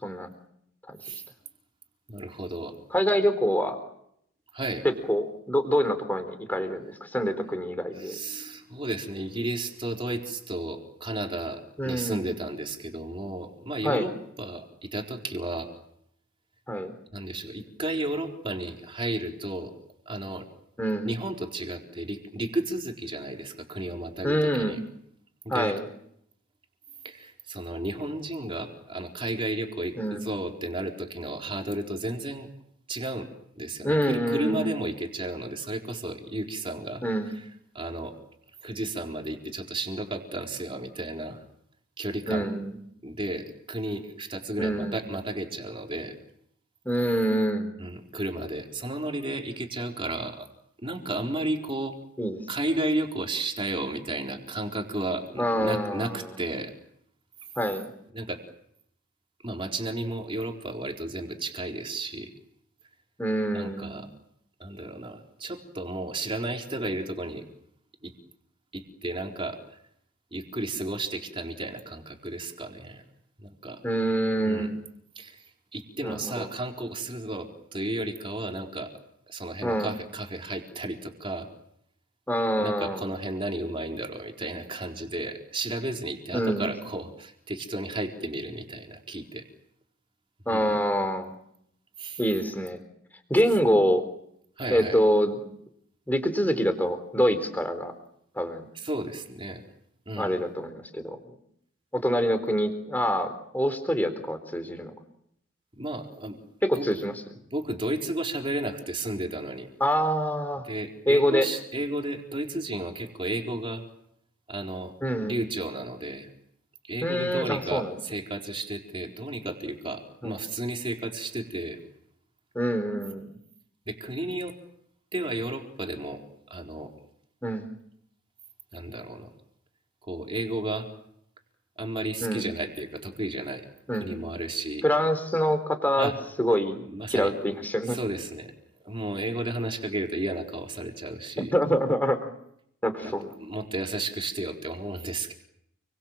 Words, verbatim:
そんな感じでした。なるほど。海外旅行は結構、はい、ど, どういうようなところに行かれるんですか、住んでた国以外で。そうですね、イギリスとドイツとカナダに住んでたんですけども、うん、まあヨーロッパいた時は、はい、なんでしょう、一回ヨーロッパに入るとあの、うん、日本と違って 陸, 陸続きじゃないですか、国をまたぐ時に、うん、で、はい、その日本人があの海外旅行行くぞってなる時のハードルと全然違うんですよね、うん、車でも行けちゃうので、それこそゆうきさんが、うん、あの富士山まで行ってちょっとしんどかったんですよみたいな距離感で国ふたつぐらいま た,、うん、またげちゃうので、うんうん、車でそのノリで行けちゃうから、なんかあんまりこう、うん、海外旅行したよみたいな感覚は な, なくて、はい、なんか、まあ、街並みもヨーロッパは割と全部近いですし、うん、なんかなんだろうな、ちょっともう知らない人がいるところに行ってなんかゆっくり過ごしてきたみたいな感覚ですかね。なんかうーん、うん、行ってもさあ観光するぞというよりかは、なんかその辺のカフェ、うん、カフェ入ったりとか、なんかこの辺何うまいんだろうみたいな感じで調べずに行って、後からこう、うん、適当に入ってみるみたいな聞いて、ああ、いいですね。言語、はいはい、えっと陸続きだとドイツからが多分そうですね、うん、あれだと思いますけど、お隣の国、ああ、オーストリアとかは通じるのかな。まあ、結構通じますね。僕ドイツ語喋れなくて住んでたのに、ああ、で英語で英語でドイツ人は結構英語があの、うん、流暢なので、英語でどうにか生活してて、どうにかっていうか、うん、まあ普通に生活してて、うんうん、で国によってはヨーロッパでもあの、うん、なんだろうな、こう英語があんまり好きじゃないっていうか、うん、得意じゃない国もあるし、うん、フランスの方すごい嫌うって言いましたよね、ま、そうですね。もう英語で話しかけると嫌な顔されちゃうしやっぱそう、もっと優しくしてよって思うんですけ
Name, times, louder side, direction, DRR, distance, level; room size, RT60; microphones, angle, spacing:
voice 1, 2.1-2.8 4.5-4.9 7.9-14.1 14.4-15.7 17.1-19.7 20.1-20.5 21.0-24.8 25.4-25.7 27.0-32.5 32.9-33.3 33.6-37.0 37.3-37.4 37.7-38.1 38.6-41.4 42.0-42.5 43.0-46.2 47.8-50.5 50.8-52.0 52.5-56.7 58.1-58.4 59.4-62.3 63.5-64.1 64.6-67.4 68.0-68.1 68.7-69.6 70.3-73.0 73.4-73.8 74.4-74.7 75.2-75.4 75.7-78.9 79.3-81.5 82.6-89.4 90.5-90.8 92.0-92.2 94.6-95.0 98.7-99.6 100.1-100.3 105.8-106.4 106.8-106.9 107.5-109.7 110.6-113.8 114.5-114.9 115.2-116.3 116.8-121.8 123.9-124.5 125.1-126.2 126.5-126.9 128.7-129.3 130.1-130.9 131.8-133.7 133.9-134.8 136.0-136.1 136.9-137.3 137.9-138.5 138.8-141.5 143.0-145.3, right 1 dB, 25° right, 2 dB, 4.2 m, -33 dB
voice 2, 2.9-3.8 4.8-8.2 11.8-12.3 13.8-14.1 16.7-17.0 20.8-21.1 24.2-24.8 25.5-25.9 30.0-30.3 33.8-34.8 37.0-37.3 42.3-42.7 44.6-45.0 46.9-47.7 52.2-52.4 55.4-56.3 57.6-57.9 63.2-64.0 73.8-74.8 76.0-76.5 79.6-79.9 82.3-83.0 86.3-86.8 90.5-91.3 92.2-92.8 93.3-94.0 94.7-95.4 96.1-97.9 98.4-98.7 100.2-101.4 101.9-104.9 106.6-107.1 109.8-110.7 111.1-111.5 115.0-115.4 117.0-118.0 120.2-120.3 122.5-123.4 127.4-127.7 132.2-132.5 133.9-134.2 134.8-136.1 136.4-136.8 137.1-138.0 141.4-142.3 142.8-143.3, equal, 10° left, 7 dB, 4.0 m, -26 dB
30.0 x 23.5 x 7.5 m, 0.71 s
head